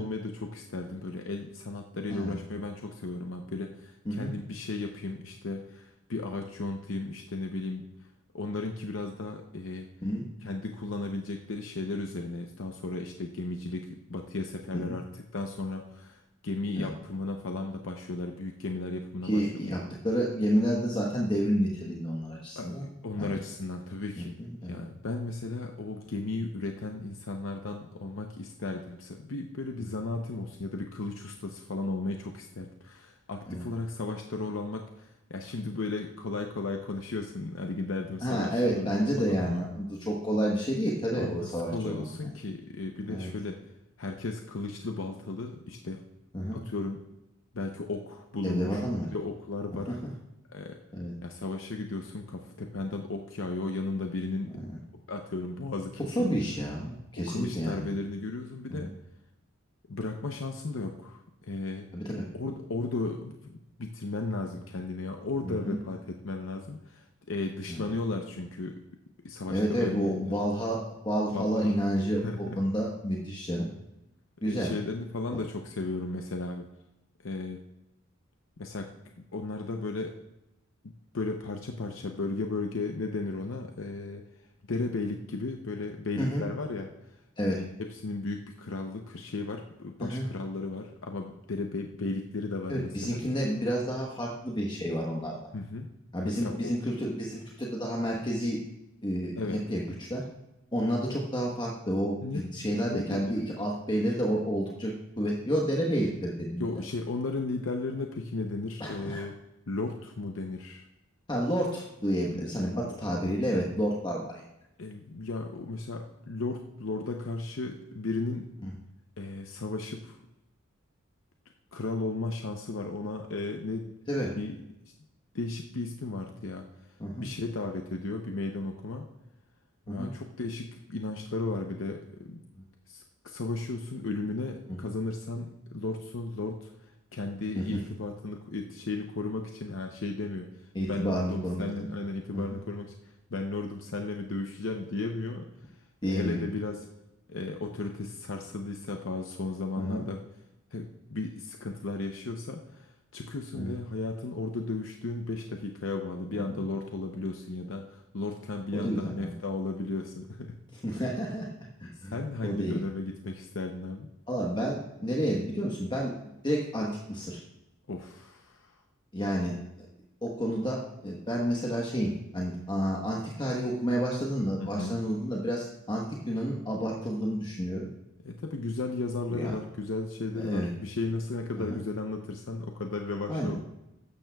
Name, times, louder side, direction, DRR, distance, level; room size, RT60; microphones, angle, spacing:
voice 1, 0.0-7.9 8.3-9.9 10.4-19.7 22.6-24.4 24.6-39.6 41.1-43.6 44.0-46.0 46.5-47.0 47.5-48.8 49.1-50.0 50.5-50.8 51.2-54.6 55.1-56.4 57.2-58.9 59.9-68.8 69.2-70.4 71.3-71.8 72.1-72.6 74.4-76.7 77.2-77.6 78.6-80.2 80.8-84.2 84.7-86.9 87.5-93.2 95.5-95.9 96.2-96.7 99.4-99.7 102.2-102.5 102.9-103.4 106.6-109.4 109.7-110.9 112.3-112.4 112.8-112.9 114.8-118.5 119.2-120.2 121.7-123.9 124.4-124.6 125.3-126.7 127.2-129.1 129.9-132.4 132.9-143.0 143.3-145.8 146.1-146.9 147.3-150.2 150.7-160.6 160.9-161.0 162.1-164.1 167.9-168.8 174.6-175.0 178.2-183.6, left 3 dB, 70° left, 3 dB, 0.7 m, -35 dB
voice 2, 19.2-22.9 23.2-23.4 24.4-24.8 33.5-33.7 38.2-42.1 43.1-43.3 46.3-46.6 48.4-49.1 49.9-50.0 50.9-51.1 56.1-57.9 58.7-58.8 61.9-62.2 65.4-65.8 67.7-67.9 69.5-73.7 74.4-74.7 86.2-86.4 87.4-87.6 90.0-90.3 92.7-95.3 96.1-98.6 99.0-100.2 100.7-106.9 108.8-109.2 111.3-114.4 118.6-118.7 124.1-124.3 127.0-127.3 129.9-130.1 132.6-132.7 134.7-134.8 137.6-137.7 140.7-141.7 142.3-142.4 146.0-146.4 149.8-150.0 153.5-153.7 156.3-156.6 158.7-159.3 160.8-161.5 161.8-162.2 162.4-162.8 164.3-166.1 166.4-167.4 169.1-169.9 170.2-177.9 179.3-179.5 180.4-180.7 183.3-183.5, equal, 20° left, -1 dB, 1.2 m, -30 dB
15.5 x 12.0 x 2.3 m, 0.92 s
head